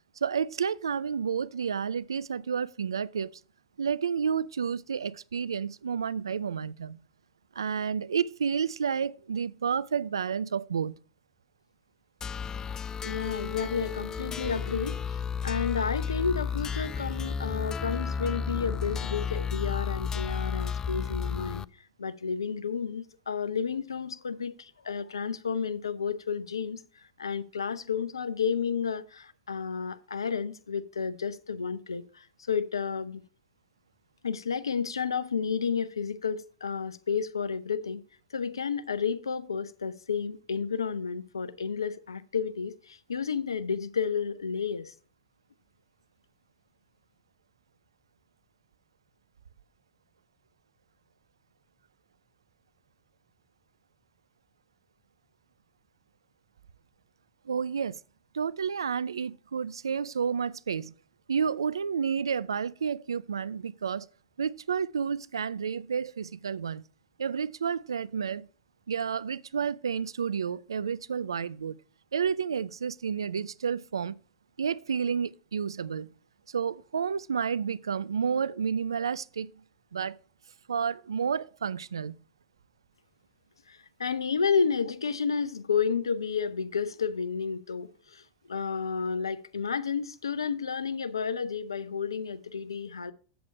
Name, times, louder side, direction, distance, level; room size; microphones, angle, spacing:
voice 1, 0.2-3.3 3.8-7.0 7.6-11.0 57.5-58.0 58.3-60.9 61.3-64.1 64.4-66.8 67.2-68.5 68.9-71.8 72.1-74.2 74.6-76.1 76.5-79.5 79.9-80.2 80.7-82.2, right 6 dB, 85° right, 0.4 m, -30 dB
sound 1, 12.2-21.6, left 6 dB, 25° left, 0.4 m, -32 dB
voice 2, 13.0-21.7 22.0-33.2 34.2-38.0 38.3-44.9 83.7-93.1, left 6 dB, 90° left, 0.7 m, -31 dB
7.8 x 7.8 x 4.5 m
hypercardioid pair, 90°, 2 cm